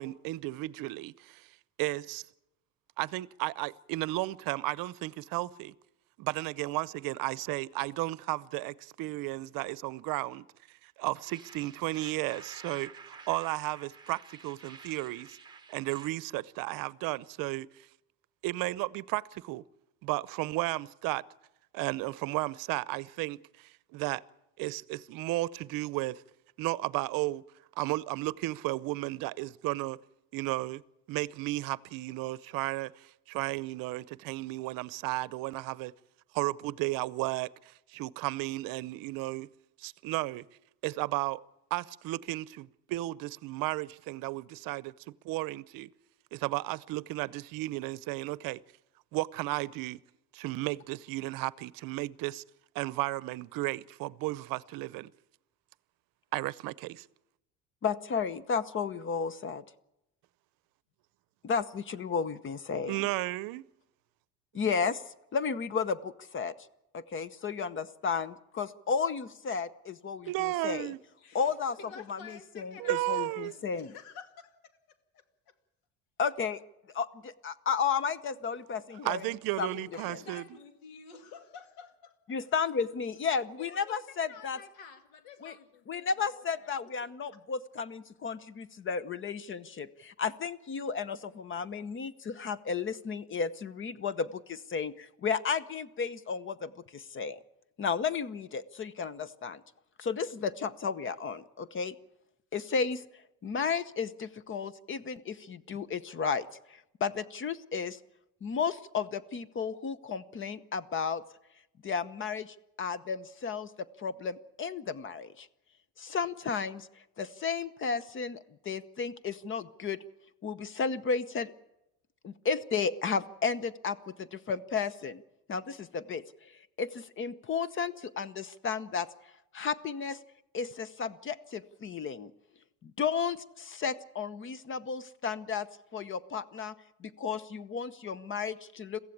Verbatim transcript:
individually is, I think, I, I in the long term, I don't think it's healthy. But then again, once again, I say I don't have the experience that is on ground of sixteen, twenty years. So all I have is practicals and theories and the research that I have done. So it may not be practical, but from where I'm sat and, and from where I'm sat, I think that it's, it's more to do with not about, oh, I'm, I'm looking for a woman that is gonna, you know, make me happy, you know, trying to try and, you know, entertain me when I'm sad or when I have a horrible day at work. She'll come in and, you know, no, it's about us looking to build this marriage thing that we've decided to pour into. It's about us looking at this union and saying, okay, what can I do to make this union happy, to make this environment great for both of us to live in? I rest my case. But Terry, that's what we've all said. That's literally what we've been saying. No. Yes. Let me read what the book said. Okay, so you understand. Because all you said is what we've no. been saying. All that stuff of my is saying no. is what we've been saying. Okay. Or, or am I just the only person here? I think you're the only person. You stand with me. Yeah, we never said that. We, we never said that we are not both coming to contribute to the relationship. I think you and Osofumame need to have a listening ear to read what the book is saying. We are arguing based on what the book is saying. Now, let me read it so you can understand. So this is the chapter we are on, okay? It says, marriage is difficult even if you do it right. But the truth is, most of the people who complain about their marriage are themselves the problem in the marriage. Sometimes the same person they think is not good will be celebrated if they have ended up with a different person. Now, this is the bit. It is important to understand that happiness is a subjective feeling. Don't set unreasonable standards for your partner because you want your marriage to look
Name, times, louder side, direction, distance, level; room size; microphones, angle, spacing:
voice 1, 0.0-1.5 1.8-2.2 3.0-5.7 6.2-15.4 15.7-17.9 18.4-19.6 20.0-21.2 21.7-24.2 24.6-26.2 26.6-27.4 27.8-30.0 30.3-30.8 31.1-35.9 36.3-39.5 39.8-40.4 40.8-41.4 41.7-44.9 45.2-45.9 46.3-48.6 49.1-50.0 50.3-52.4 52.7-55.1 56.3-57.1 62.9-63.6 70.3-71.0 72.8-73.5 79.0-80.4, right 19 dB, 65° right, 0.7 m, -34 dB
sound 1, 11.2-16.1, right 5 dB, 10° right, 1.4 m, -50 dB
voice 2, 57.8-59.6 61.4-63.0 64.5-65.0 65.3-66.5 66.9-70.9 71.3-71.8 72.1-73.9 76.2-76.6 76.9-79.2 79.6-79.7 80.1-80.2 82.3-84.6 85.4-85.5 85.9-97.4 97.8-99.6 100.0-101.9 102.5-103.0 103.4-108.0 108.4-111.2 111.8-115.5 116.0-116.9 117.2-120.0 120.4-121.5 122.2-125.2 125.5-129.1 129.5-130.2 130.5-132.3 132.8-136.7 137.0-139.0, left 5 dB, 35° left, 0.9 m, -33 dB
voice 3, 71.2-74.8 75.1-75.5 79.5-82.2 83.6-86.8 87.3-87.4, left 5 dB, 80° left, 2.4 m, -50 dB
22.5 x 15.5 x 8.6 m
cardioid pair, 120°, 36 cm